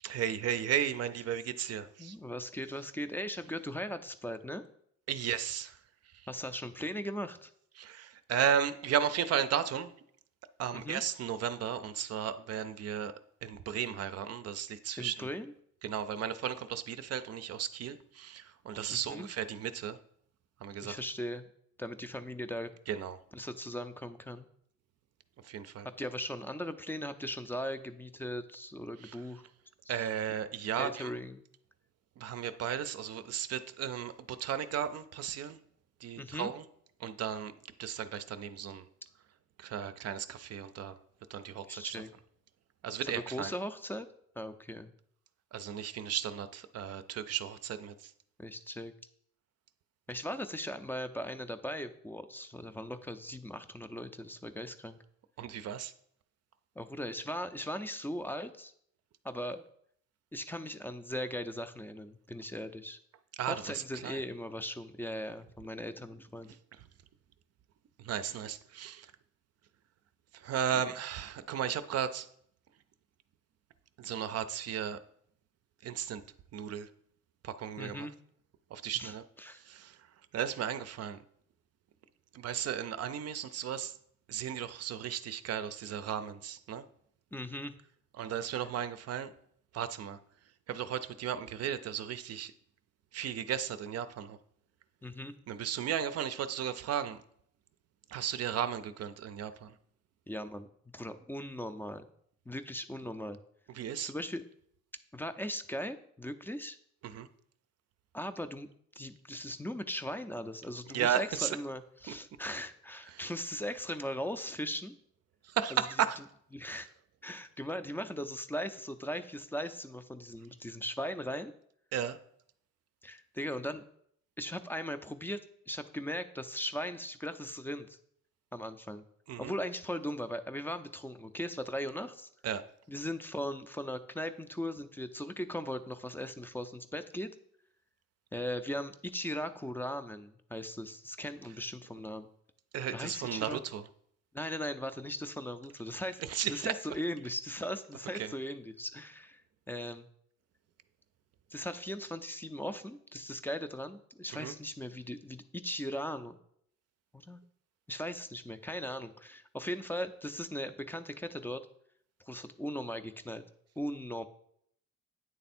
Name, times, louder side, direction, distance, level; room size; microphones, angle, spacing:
voice 1, 0.0-2.2 5.1-5.8 6.1-6.3 7.8-9.9 10.6-13.1 13.4-15.3 15.8-20.0 20.6-21.0 22.9-23.2 25.4-25.9 29.0-29.2 29.9-31.1 32.2-35.6 36.0-36.6 37.0-37.5 37.8-38.9 39.6-41.0 41.3-42.0 42.8-43.5 45.5-48.1 55.4-55.9 63.4-64.2 68.0-69.1 70.3-72.3 74.0-75.0 75.8-76.2 76.5-76.9 77.4-78.1 78.7-79.2 79.6-80.0 80.3-81.2 82.3-84.0 84.3-86.8 88.2-89.3 89.7-90.2 90.7-92.5 93.1-94.4 95.5-97.2 98.1-99.7 103.7-104.1 107.0-107.3 110.9-111.6 112.1-112.2 113.1-113.2 115.4-116.2 121.9-122.2 129.3-129.5 132.4-132.6 142.7-143.8 146.2-146.7 148.1-148.3 154.3-154.5, right 9 dB, 55° right, 0.5 m, -35 dB
voice 2, 2.0-4.6 6.3-7.5 10.7-11.0 15.0-15.5 18.9-19.3 20.8-21.5 21.8-22.7 23.3-24.5 26.0-29.4 29.8-30.1 30.8-31.4 36.2-36.5 41.7-42.1 43.0-44.1 44.4-44.9 48.4-48.9 50.1-55.0 56.8-58.7 59.2-59.6 60.3-63.0 63.5-66.5 70.7-70.8 77.8-78.1 79.0-79.1 79.4-79.6 87.3-87.7 95.0-95.4 100.3-100.7 100.9-102.0 102.5-103.4 104.0-104.4 105.1-106.8 108.1-115.0 115.7-115.8 116.5-116.9 117.2-121.5 123.0-123.8 124.4-125.4 125.7-128.0 128.5-129.0 129.4-132.3 132.9-137.3 138.3-142.3 142.9-143.6 144.3-146.2 146.5-149.4 149.7-150.1 151.5-156.4 157.1-157.4 157.9-161.6 162.2-163.4 163.8-164.2, equal, 5° left, 0.4 m, -39 dB
8.9 x 3.4 x 4.2 m
cardioid pair, 90°, 30 cm